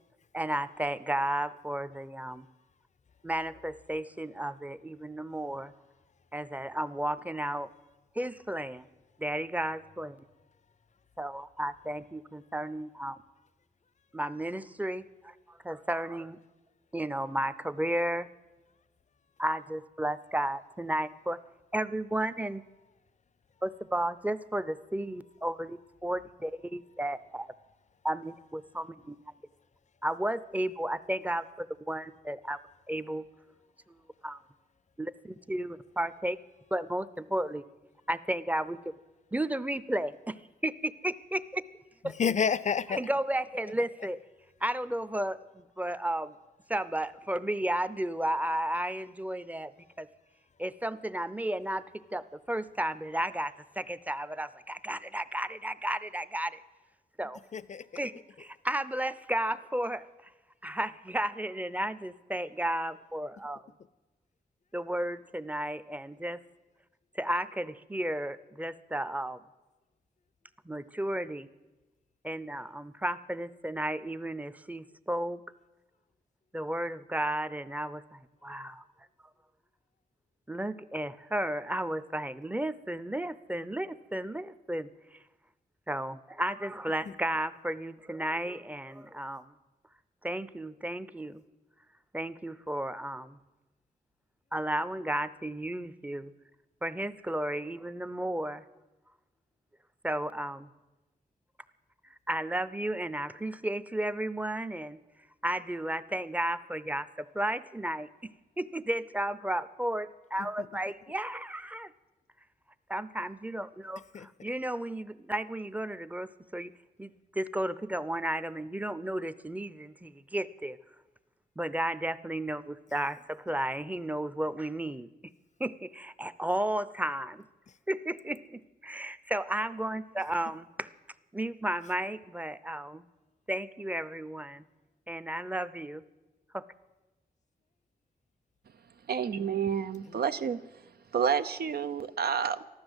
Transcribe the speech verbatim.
And I thank God for the um, manifestation of it even the more as that I'm walking out His plan, Daddy God's plan. So I thank you concerning um, my ministry, concerning, you know, my career. I just bless God tonight for everyone, and most of all, just for the seeds over these forty days that have, I mean, with so many nuggets. I was able, I thank God for the ones that I was able to um, listen to and partake, but most importantly, I thank God we could do the replay and go back and listen. I don't know for, for um, some, but for me, I do. I, I, I enjoy that because it's something I may have not picked up the first time, but I got the second time, and I was like, I got it, I got it, I got it, I got it. So I bless God for it. I got it, and I just thank God for um, the word tonight, and just to, I could hear just the um, maturity in the um, prophetess tonight, even as she spoke the word of God, and I was like, wow, look at her. I was like, listen, listen, listen, listen. So I just bless God for you tonight, and um, thank you, thank you, thank you for um, allowing God to use you for His glory even the more. So um, I love you, and I appreciate you, everyone, and I do. I thank God for y'all supply tonight that y'all brought forth. I was like, yes! Sometimes you don't know. You know when you, like when you go to the grocery store, you, you just go to pick up one item and you don't know that you need it until you get there. But God definitely knows our supply, and He knows what we need at all times. So I'm going to um, mute my mic, but um, thank you, everyone. And I love you. Okay. Amen. Bless you. Bless you, uh,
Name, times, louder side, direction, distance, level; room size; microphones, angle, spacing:
voice 1, 0.3-2.5 3.2-5.7 6.3-7.7 8.2-8.9 9.2-10.2 11.2-13.2 14.1-16.4 16.9-18.3 19.4-21.4 21.7-22.6 23.6-27.5 28.0-29.2 30.0-32.6 32.9-33.3 34.2-34.4 35.0-36.4 36.7-37.6 38.1-38.9 39.3-41.6 42.0-42.1 43.0-44.2 44.6-46.3 46.7-50.1 50.6-56.6 57.2-57.4 58.0-58.1 58.4-60.3 60.6-63.6 64.7-66.4 67.1-69.4 70.6-71.5 72.2-75.4 76.5-78.8 80.5-85.2 85.9-89.5 90.2-91.4 92.1-93.4 94.5-96.3 96.8-98.6 100.0-100.7 102.3-105.0 105.4-108.3 108.6-111.9 112.9-116.7 117.0-120.8 121.6-125.1 125.6-127.4 127.9-130.9 131.3-133.1 133.5-134.6 135.1-136.0 136.5-136.6, right 1 dB, 10° right, 0.5 m, -33 dB
voice 2, 42.0-43.0 57.5-58.0 87.1-87.2 110.4-110.7 114.1-114.3 140.1-140.2, left 6 dB, 50° left, 0.5 m, -30 dB
voice 3, 139.1-142.7, right 7 dB, 90° right, 0.7 m, -30 dB
14.5 x 12.0 x 7.9 m
wide cardioid pair, 115°, 16 cm